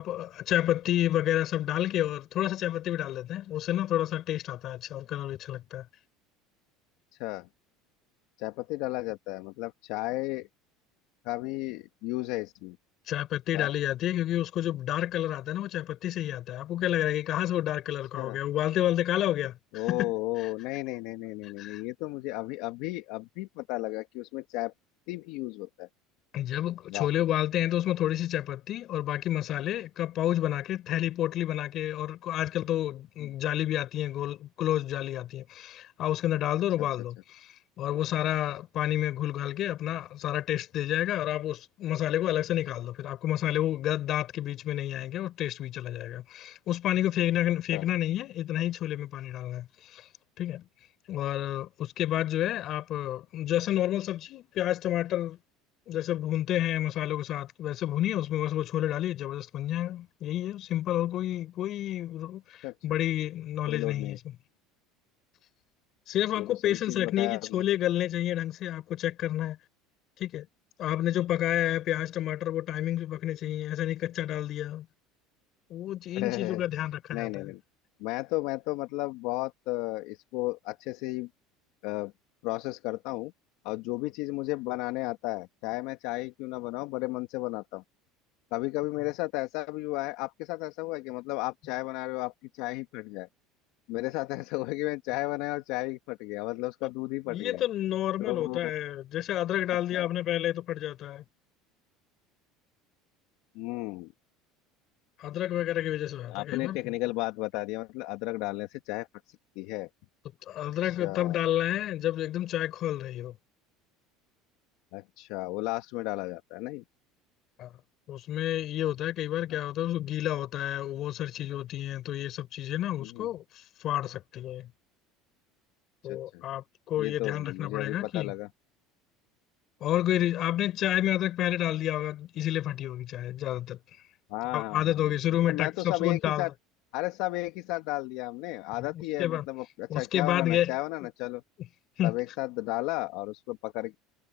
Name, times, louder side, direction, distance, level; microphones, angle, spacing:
voice 1, 0.0-5.9 13.1-20.1 20.4-20.5 21.6-21.8 26.3-50.1 50.4-50.7 51.1-55.4 55.9-64.2 66.1-69.6 70.2-70.5 70.8-74.9 75.7-77.5 96.8-96.9 97.3-101.2 105.2-106.9 110.5-113.3 117.6-117.7 118.1-123.4 123.8-124.7 126.0-128.3 129.8-133.8 134.5-136.5 138.9-139.5 139.9-140.7 142.0-142.2, left 13 dB, 50° left, 6.9 m, -30 dB
voice 2, 8.4-10.5 11.2-12.8 13.5-13.7 18.2-18.4 19.7-24.7 25.1-25.9 26.9-27.1 33.2-33.3 47.7-47.9 62.6-62.7 63.7-64.2 66.4-67.6 76.2-76.6 77.1-77.6 78.0-81.3 81.8-82.1 82.4-83.3 83.6-87.8 88.5-93.3 93.9-97.6 98.2-98.7 99.9-100.1 103.6-104.1 106.3-109.9 110.8-111.4 114.9-116.8 119.5-119.6 123.0-123.3 126.0-126.4 127.0-128.5 134.3-135.1 135.5-136.5 136.9-141.4 142.0-144.0, left 21 dB, 70° left, 1.8 m, -34 dB
supercardioid pair, 105°, 0 cm